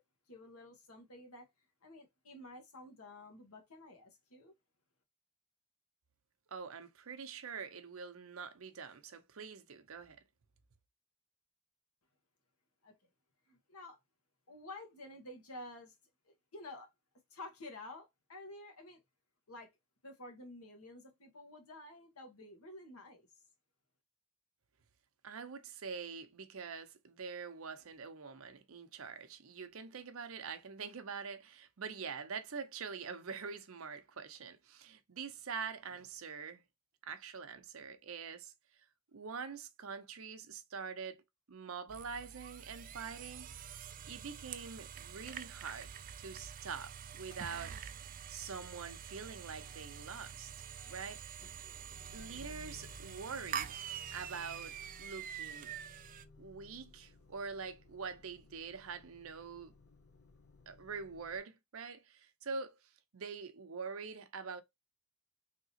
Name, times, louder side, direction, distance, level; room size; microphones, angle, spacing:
voice 1, 0.3-1.5 1.8-4.5 12.8-12.9 13.5-14.0 14.5-15.9 16.2-16.9 17.3-19.0 19.5-19.7 20.0-23.3, left 2 dB, 80° left, 1.2 m, -51 dB
voice 2, 6.5-10.2 25.2-36.6 37.0-38.5 39.1-41.2 41.5-43.6 44.1-45.9 46.2-47.8 48.3-50.5 50.9-51.2 52.1-53.8 54.1-55.8 56.4-59.7 60.7-64.6, right 5 dB, 70° right, 0.7 m, -45 dB
sound 1, 41.9-56.3, right 8 dB, 40° right, 0.3 m, -46 dB
Motor vehicle (road) / Engine starting / Idling, 42.9-46.1 46.4-61.4, left 3 dB, 55° left, 0.6 m, -60 dB
3.5 x 2.8 x 2.8 m
head